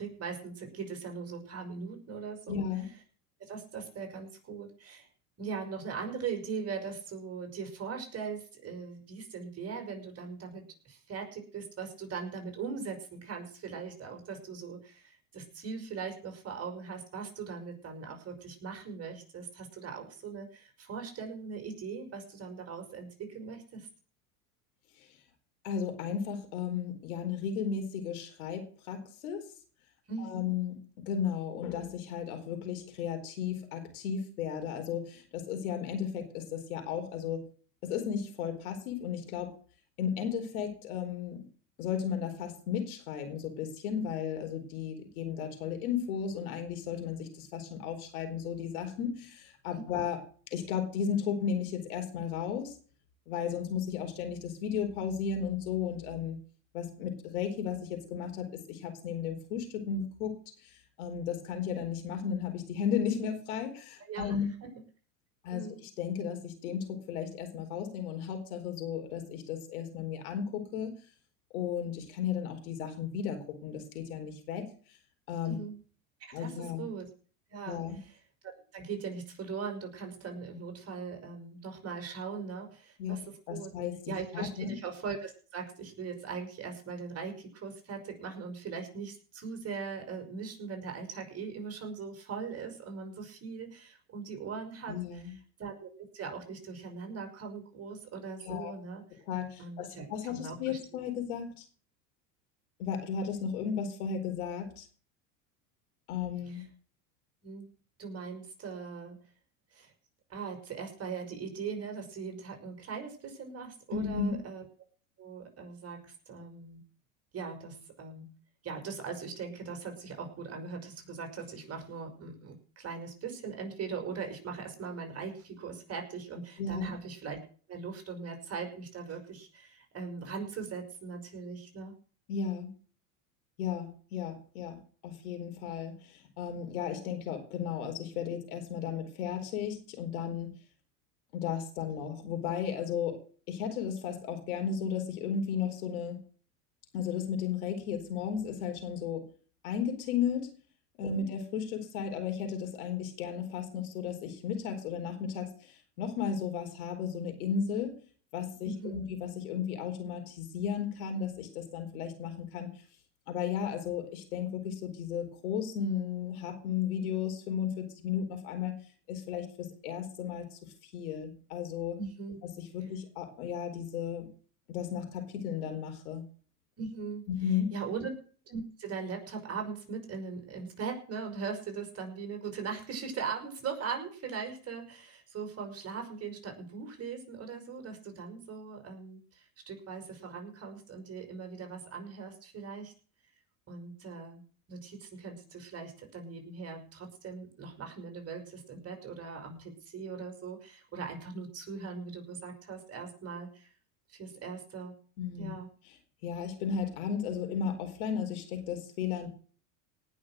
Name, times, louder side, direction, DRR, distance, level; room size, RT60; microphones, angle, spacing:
voice 1, 0.0-2.6 3.4-5.1 5.4-23.9 30.1-30.5 49.7-49.8 64.1-64.7 65.5-65.8 75.4-75.8 76.2-77.1 77.5-78.2 78.4-83.7 84.1-95.2 95.6-99.2 99.6-100.8 106.5-106.6 107.4-107.7 108.0-109.3 109.7-109.9 110.3-114.6 115.2-116.8 117.3-118.4 118.6-127.4 127.7-131.9 151.0-151.3 158.6-159.0 172.0-172.4 176.8-177.2 177.7-178.2 178.5-192.9 193.7-194.4 194.7-203.7 204.1-205.0 205.4-205.7, right 5 dB, 35° right, 5 dB, 5.9 m, -40 dB
voice 2, 2.5-2.9 25.6-29.5 30.2-30.8 31.1-37.4 37.8-39.5 40.0-41.5 41.8-50.2 50.5-52.7 53.3-56.4 56.7-60.4 60.6-60.7 61.0-64.5 65.4-70.9 71.5-74.7 75.3-75.5 76.3-76.8 77.7-78.0 83.0-83.2 83.5-84.8 94.9-95.3 98.4-98.7 99.3-101.6 102.8-104.9 106.1-106.7 113.9-114.4 126.6-126.9 132.3-132.7 133.6-140.5 141.3-143.2 143.5-146.2 146.9-149.3 149.6-150.5 151.0-157.9 158.3-162.7 163.3-168.7 169.1-170.6 170.9-172.0 172.6-174.3 174.7-176.2 177.3-177.7 205.2-205.5 205.9-206.0 206.2-209.3, left 7 dB, 75° left, 6 dB, 4.6 m, -34 dB
18.5 x 6.5 x 6.3 m, 0.41 s
supercardioid pair, 105°, 44 cm